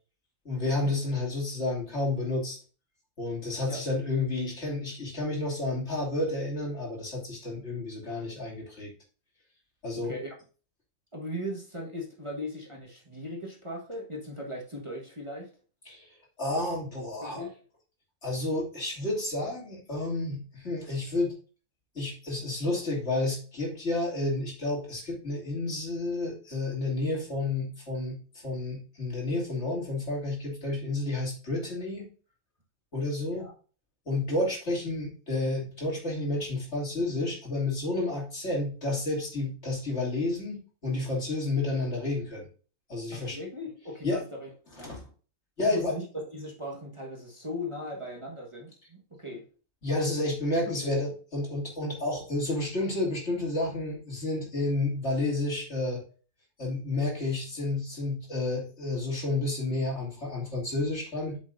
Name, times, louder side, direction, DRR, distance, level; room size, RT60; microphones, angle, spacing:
voice 1, 0.4-2.6 3.2-8.9 9.8-10.1 15.8-16.1 16.4-17.5 18.2-21.3 21.9-32.0 32.9-33.4 34.1-42.5 42.9-43.4 44.0-44.2 44.8-45.0 45.6-45.9 49.8-56.0 56.6-61.4, left 2 dB, 55° left, -2 dB, 3.0 m, -30 dB
voice 2, 9.9-10.3 11.1-15.5 17.2-17.6 33.3-33.5 43.1-44.5 44.8-45.0 45.7-49.4 50.7-50.9, left 1 dB, 25° right, -1 dB, 1.5 m, -38 dB
8.1 x 7.0 x 2.6 m, 0.37 s
omnidirectional pair, 1.4 m